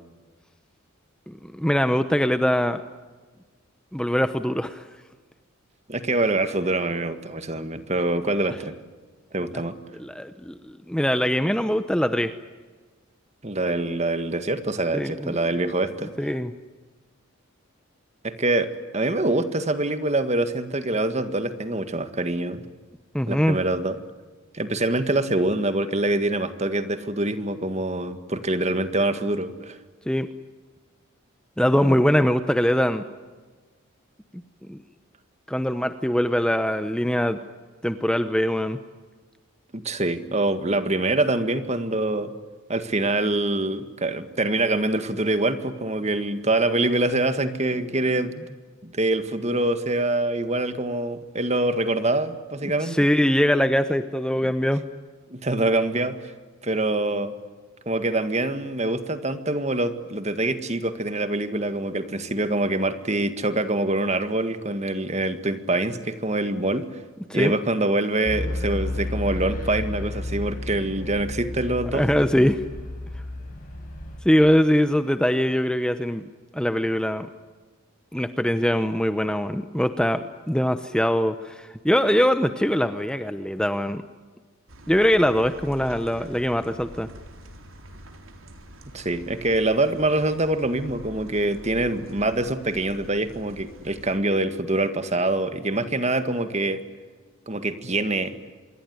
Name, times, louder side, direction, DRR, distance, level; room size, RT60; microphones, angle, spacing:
voice 1, 1.3-2.8 3.9-4.9 10.0-12.3 14.9-15.4 16.2-16.5 23.1-23.6 30.1-30.3 31.6-33.0 34.7-34.8 35.5-37.4 37.8-38.8 52.6-54.8 67.3-67.5 71.9-72.6 74.2-76.2 76.5-77.3 78.1-80.2 80.5-84.0 84.9-87.1, equal, 5° left, 10 dB, 0.8 m, -22 dB
voice 2, 5.9-8.7 9.3-9.8 13.4-16.3 18.2-22.7 23.3-24.0 24.5-29.8 39.7-42.3 42.7-48.3 48.8-53.0 55.3-56.3 56.6-57.3 57.9-67.0 67.3-72.4 88.9-96.8 97.5-98.4, right 2 dB, 30° right, 10 dB, 1.8 m, -25 dB
fnk airplane texan, 68.3-74.2, left 1 dB, 40° left, 7.6 m, -32 dB
sound 1, 84.7-94.2, right 1 dB, 75° right, 3.9 m, -45 dB
26.5 x 22.0 x 9.6 m, 1.4 s
head